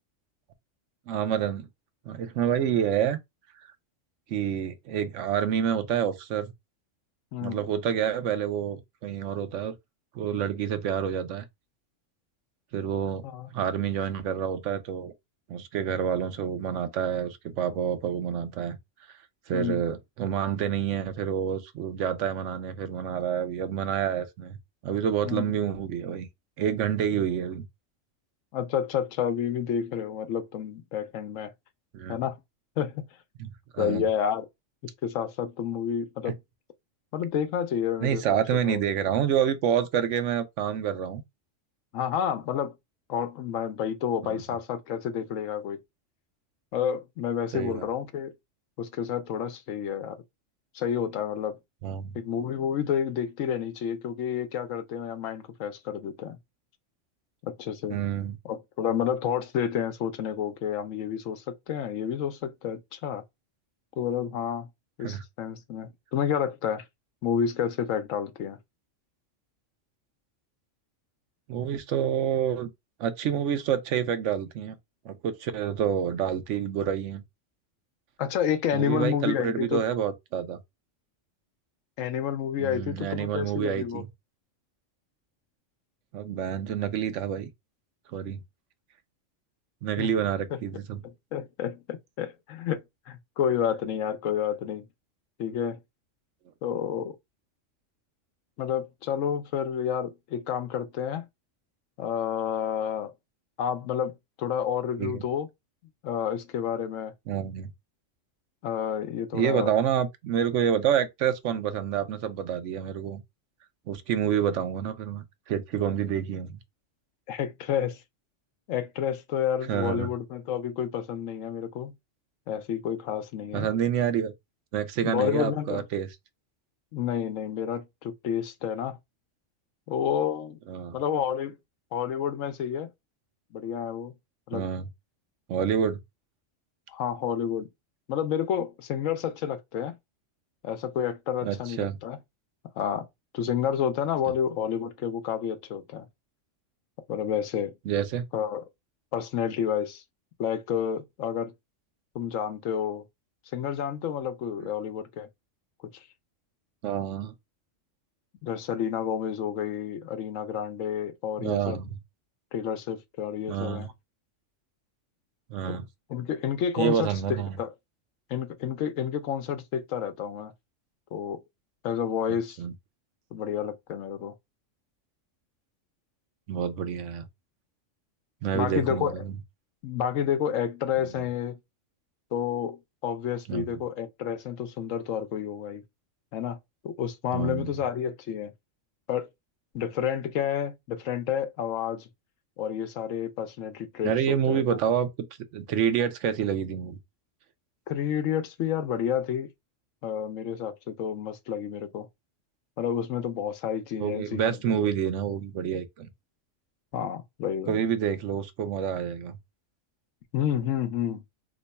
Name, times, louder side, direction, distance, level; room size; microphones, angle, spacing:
voice 1, 1.1-1.7 2.1-3.2 4.3-6.5 7.4-9.8 10.1-11.4 12.7-13.2 13.5-15.1 15.5-18.8 19.5-24.6 24.8-26.3 26.6-27.7 31.9-32.2 33.4-34.0 38.0-41.2 44.2-44.4 47.5-47.9 51.8-52.2 57.9-58.4 65.0-65.2 71.5-72.7 73.0-74.8 75.0-77.2 78.7-80.6 82.6-84.1 86.1-87.5 88.1-88.4 89.8-91.0 105.0-105.2 107.3-107.7 109.3-113.2 113.9-116.6 119.7-120.1 123.5-124.3 124.7-126.1 130.7-131.0 134.5-134.9 135.5-136.0 141.4-142.0 147.9-148.3 156.8-157.3 161.4-161.9 163.5-163.9 165.5-165.8 166.8-167.6 172.6-172.7 176.5-177.3 178.4-179.3 183.5-183.6 187.3-187.7 194.0-195.1 195.5-197.0 204.0-206.1 207.7-209.4, right 9 dB, 75° right, 0.9 m, -28 dB
voice 2, 7.3-7.6 13.2-13.5 19.5-19.8 25.2-25.5 28.5-31.5 32.1-32.4 32.8-33.0 33.8-34.5 34.8-36.4 37.1-38.4 38.6-38.8 41.9-42.7 43.1-45.8 46.7-48.3 48.8-50.2 50.7-51.6 52.1-56.4 57.4-58.0 58.4-63.2 64.0-64.7 65.0-66.8 67.2-68.6 78.2-79.8 82.0-84.0 90.0-90.1 90.5-90.6 91.3-94.9 95.4-95.8 96.6-97.2 98.6-101.3 102.0-103.1 103.6-105.5 106.0-107.1 108.6-109.7 117.3-118.0 118.7-121.9 122.5-123.7 125.0-125.8 126.9-129.0 129.9-130.6 130.9-131.6 131.9-132.9 133.5-134.1 134.5-134.7 136.9-137.7 138.1-140.0 140.6-142.2 142.8-143.0 143.3-146.1 147.1-147.7 148.3-148.6 149.1-150.0 150.4-151.5 152.1-153.0 153.5-155.3 158.4-161.8 162.5-163.9 165.6-165.8 166.1-167.7 168.3-170.5 171.1-171.4 171.8-172.6 173.3-174.3 178.5-179.1 179.8-181.6 182.3-185.8 186.3-186.6 186.8-188.5 189.1-189.3 189.7-192.1 192.6-194.8 197.9-199.5 200.0-202.1 202.8-204.9 206.9-207.8 210.3-211.2, left 9 dB, 90° left, 1.0 m, -30 dB
3.0 x 2.2 x 4.0 m
omnidirectional pair, 1.3 m